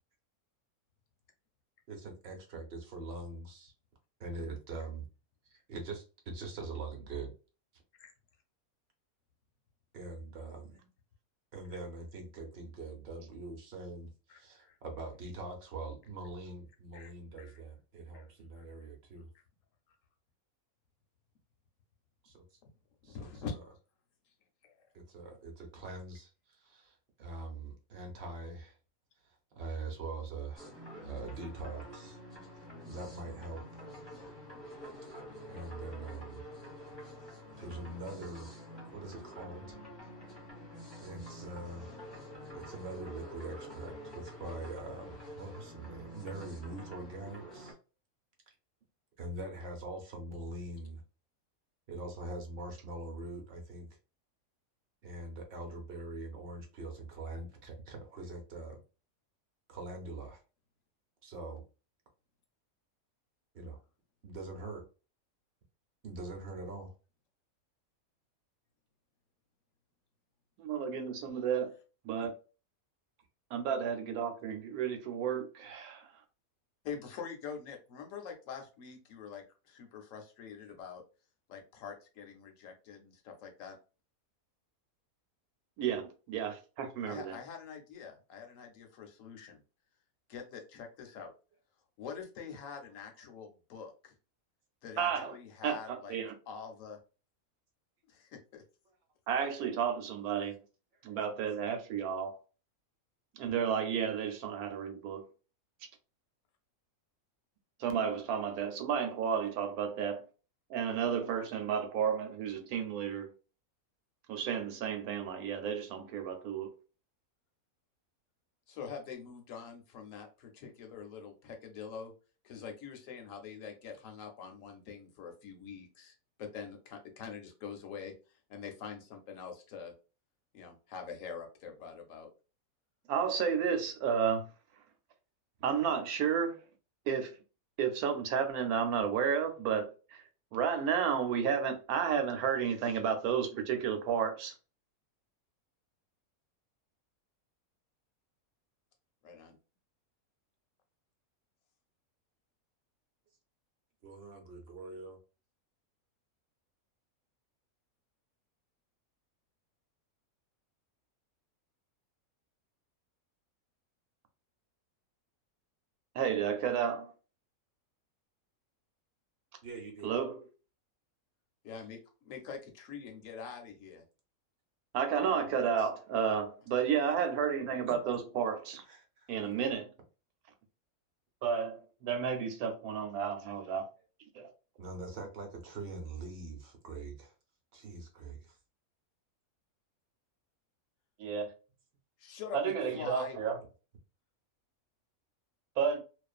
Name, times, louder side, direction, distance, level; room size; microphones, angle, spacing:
voice 1, 1.9-3.7 4.2-5.1 5.5-7.3 9.9-10.8 11.5-19.3 22.2-22.4 23.0-23.6 24.9-28.8 29.2-30.7 31.0-32.2 32.8-33.8 35.5-36.4 37.6-38.6 38.9-39.8 41.0-41.9 42.5-47.8 49.2-51.0 51.9-53.9 55.0-58.8 59.7-60.4 61.2-61.6 63.5-63.8 64.2-64.9 66.0-66.9 72.2-72.3 154.0-155.2 169.6-170.1 175.2-175.9 177.9-178.0 178.8-179.3 184.8-187.3 187.7-188.6, right 2 dB, 50° right, 0.8 m, -43 dB
voice 2, 14.3-14.8 16.9-17.1 17.4-17.6 18.1-18.3 18.6-18.7 19.3-19.4 23.0-23.6 24.6-24.8 76.8-81.0 81.5-83.8 87.0-89.6 90.3-91.3 92.0-94.1 94.8-96.2 96.5-97.0 98.1-98.6 118.7-122.1 122.4-129.9 130.5-132.3 149.2-149.6 171.6-174.0 192.2-193.4, left 6 dB, 70° left, 1.0 m, -45 dB
sound 1, 30.6-47.7, equal, 20° left, 1.0 m, -48 dB
voice 3, 70.6-71.7 72.0-72.3 73.5-76.1 85.8-87.4 95.0-95.3 95.6-96.3 99.3-100.6 101.0-102.4 103.4-105.3 107.8-110.2 110.7-113.3 114.3-116.7 133.1-134.5 135.6-136.6 137.1-137.3 137.8-140.2 140.5-144.5 166.1-167.1 170.0-170.3 174.9-178.8 179.3-179.9 181.4-183.9 184.3-184.5 191.2-191.5 192.5-193.6 195.8-196.0, right 7 dB, 85° right, 1.1 m, -32 dB
2.4 x 2.3 x 2.3 m
omnidirectional pair, 1.5 m